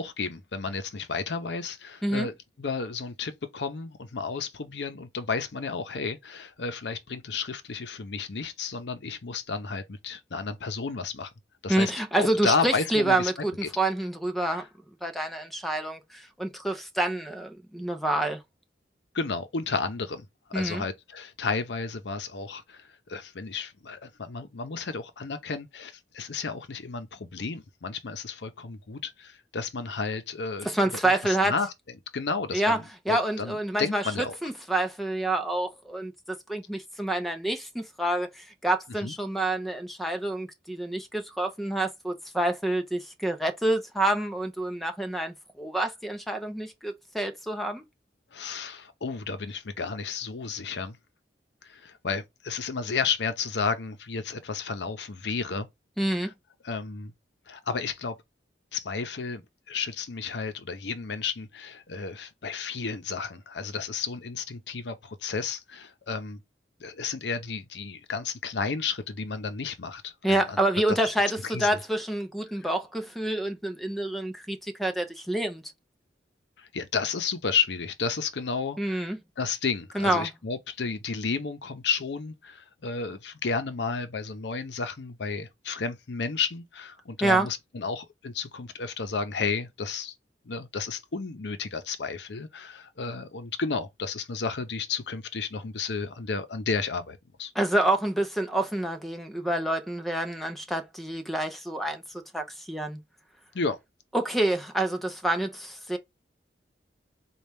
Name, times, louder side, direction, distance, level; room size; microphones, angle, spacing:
voice 1, 0.0-11.3 11.6-13.3 13.6-13.7 19.1-30.7 31.0-31.7 32.1-34.3 39.0-39.1 48.3-51.0 51.6-55.7 56.1-56.3 56.6-57.1 57.5-58.1 58.7-66.4 66.8-70.6 70.9-71.0 71.4-71.7 76.6-79.1 79.4-90.1 90.4-97.5 103.5-103.8, left 5 dB, 75° left, 0.6 m, -32 dB
voice 2, 11.7-14.7 15.0-18.4 20.5-20.8 30.6-31.5 32.5-32.8 33.1-34.1 34.4-47.8 56.0-56.3 70.2-75.6 78.8-79.2 79.9-80.3 87.2-87.5 97.5-103.0 104.1-106.0, right 1 dB, ahead, 0.5 m, -28 dB
4.2 x 2.3 x 3.3 m
head